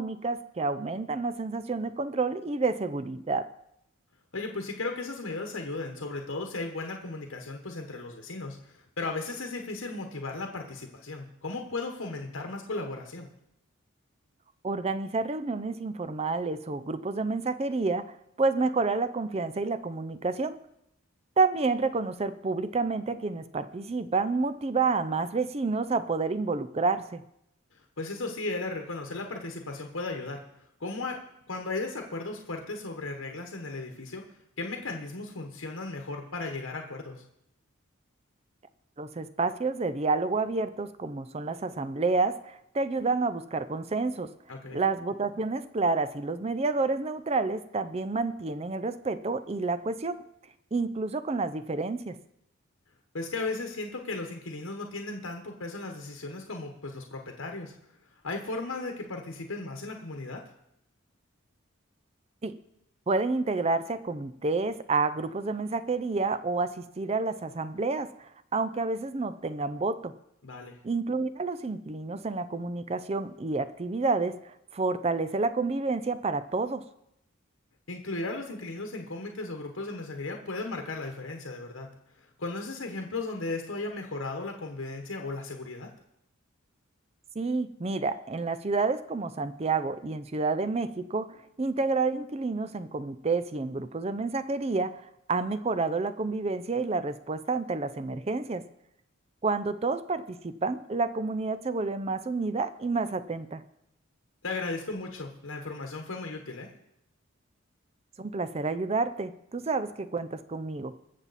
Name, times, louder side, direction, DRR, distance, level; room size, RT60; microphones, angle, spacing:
voice 1, 0.0-3.5 14.6-20.6 21.4-27.2 39.0-44.3 44.7-50.2 50.7-52.2 62.4-62.5 63.1-70.1 70.8-76.8 87.4-95.0 95.3-98.6 99.4-103.6 108.2-110.9, right 3 dB, 30° right, 12 dB, 0.5 m, -29 dB
voice 2, 4.3-13.3 27.7-31.2 31.5-37.2 44.5-44.8 53.1-57.7 58.2-60.4 70.4-70.8 77.9-81.9 82.1-85.9 104.4-106.7, left 3 dB, 70° left, 3 dB, 1.2 m, -36 dB
21.5 x 7.3 x 4.1 m, 0.79 s
head